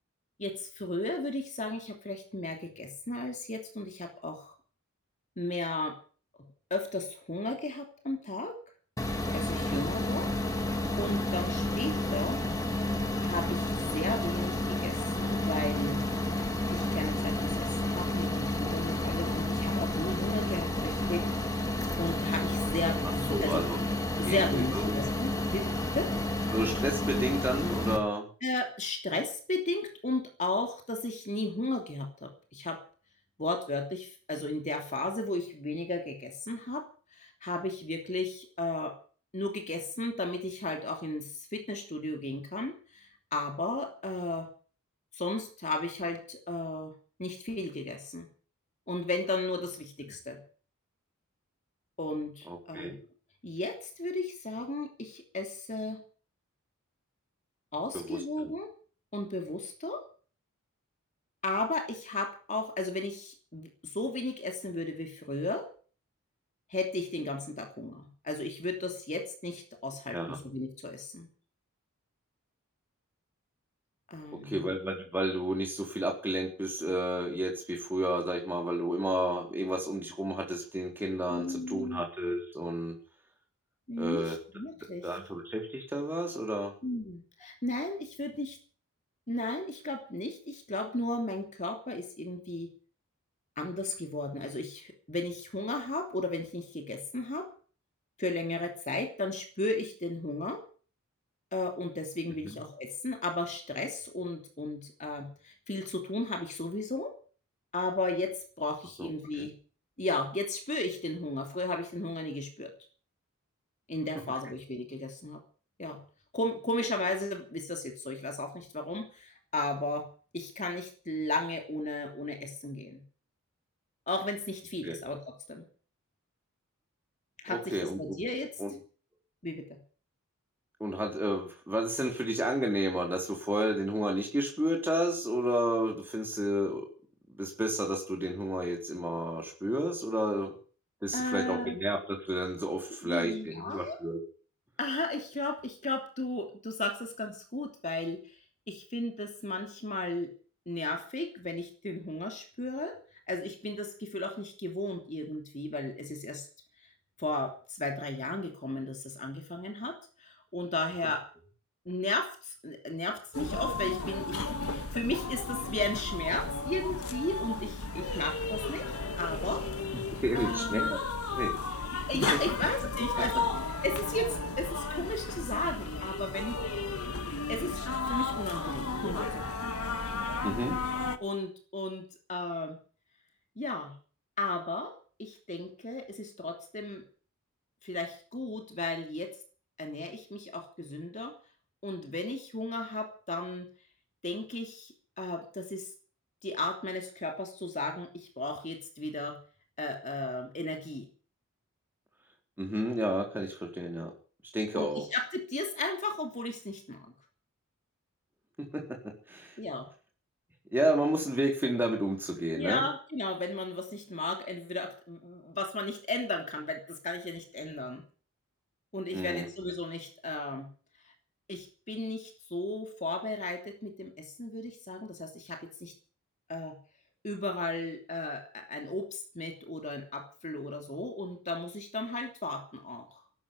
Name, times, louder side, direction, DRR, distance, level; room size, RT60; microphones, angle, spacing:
voice 1, 0.4-4.5 5.4-6.0 6.7-8.6 9.3-10.3 11.0-12.4 13.2-16.0 16.7-21.3 21.5-23.6 24.1-26.1 28.4-32.8 33.4-39.0 39.3-44.5 45.1-46.9 47.2-48.3 48.9-50.4 52.0-53.0 53.4-56.0 57.7-58.7 59.1-60.0 61.4-65.7 66.7-71.3 74.1-74.7 81.3-82.0 83.9-85.1 86.8-88.6 89.3-92.7 93.6-97.5 98.2-100.6 101.5-107.1 107.7-109.5 110.0-112.7 113.9-115.4 115.8-116.0 116.3-120.1 120.3-123.0 124.1-125.6 127.4-128.5 129.4-129.8 141.1-141.8 143.0-144.0 144.8-148.2 148.7-150.3 150.7-152.9 153.3-156.5 157.2-161.2 161.8-164.4 164.7-169.7 170.3-170.9 172.1-173.5 173.8-176.6 177.5-177.8 178.1-179.8 181.2-182.0 182.3-182.8 183.6-183.9 184.4-184.9 185.2-187.0 187.8-189.3 189.8-191.3 191.8-193.7 194.2-195.9 196.4-199.4 199.8-201.1 204.7-207.1 209.6-209.9 212.6-218.0 218.9-220.7 221.5-225.9 226.5-226.8 227.2-233.0, left 2 dB, 35° left, 4 dB, 3.0 m, -35 dB
sound 1, 9.0-28.0, left 1 dB, 15° left, 2.2 m, -31 dB
voice 2, 9.7-10.1 23.3-23.8 24.2-25.0 26.5-28.3 52.5-53.0 57.9-58.5 70.1-70.4 74.4-83.0 84.0-84.4 85.0-86.7 102.4-102.6 109.0-109.1 109.4-109.5 124.8-124.9 127.5-128.2 128.6-128.7 130.8-136.8 137.3-140.5 141.0-142.0 142.3-144.2 170.2-171.0 171.3-171.5 180.4-180.8 202.6-204.1 204.5-205.0 208.7-208.8 209.3-209.6 210.7-212.8 219.1-219.5, equal, 10° right, 2 dB, 4.0 m, -31 dB
sound 2, 163.3-181.2, left 4 dB, 85° left, 1.6 m, -34 dB
15.0 x 12.0 x 7.3 m, 0.40 s
head